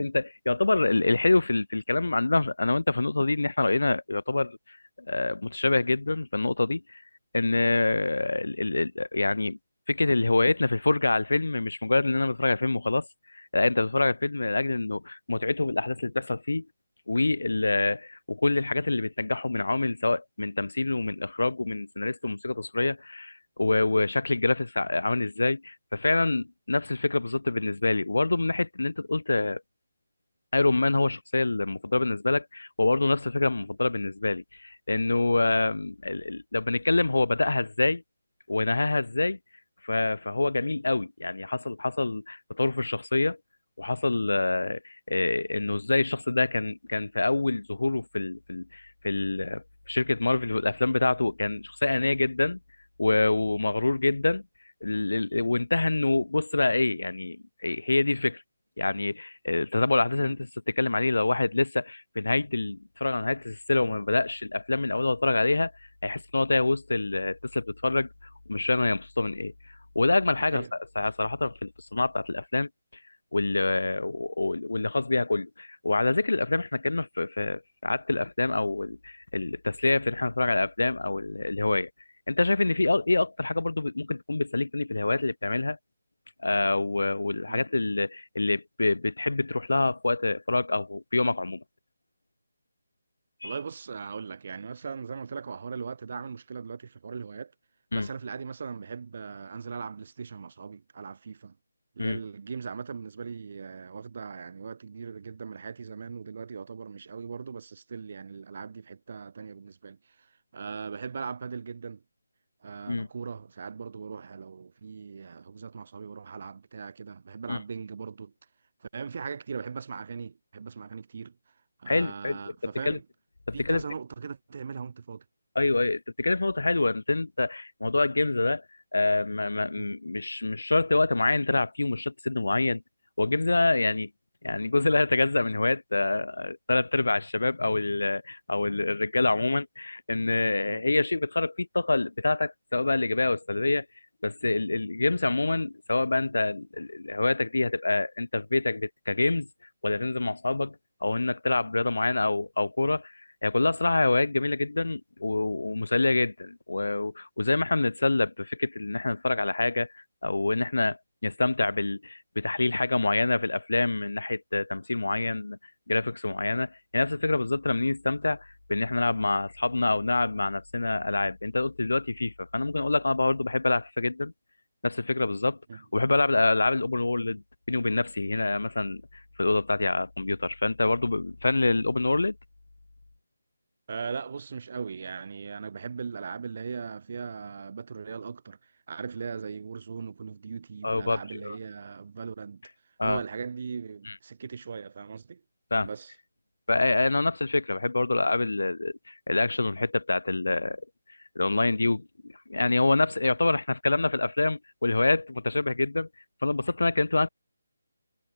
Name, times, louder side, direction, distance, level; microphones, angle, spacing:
voice 1, 0.0-7.0 7.3-9.6 9.9-13.1 13.3-16.7 17.1-29.6 30.5-38.0 38.5-39.4 39.8-43.4 43.8-52.6 53.0-54.4 54.8-58.4 58.8-65.7 66.0-68.1 68.5-69.5 70.0-70.6 71.0-72.7 73.3-81.9 82.3-85.8 86.4-91.6 93.4-93.5 97.9-98.1 102.0-102.2 112.9-113.1 117.5-117.6 121.9-122.4 122.9-123.0 123.5-123.8 125.6-128.6 128.9-132.8 133.2-134.1 134.4-143.9 144.2-149.5 149.8-150.8 151.0-153.1 153.4-165.6 165.9-174.3 174.8-177.4 177.7-179.0 179.4-182.4 190.8-191.6 193.0-193.2 195.7-195.9 196.7-200.8 201.4-206.1 206.4-207.3, left 2 dB, 90° left, 0.3 m, -26 dB
voice 2, 70.4-70.7 71.0-71.1 87.5-87.6 93.4-97.5 97.9-101.6 102.0-112.0 112.6-118.3 118.8-121.4 121.8-123.1 123.5-125.2 129.8-129.9 140.7-140.8 175.7-175.8 183.9-192.6 193.0-195.4 195.8-196.1, right 5 dB, 35° right, 0.4 m, -39 dB
figure-of-eight pair, 175°, 0 cm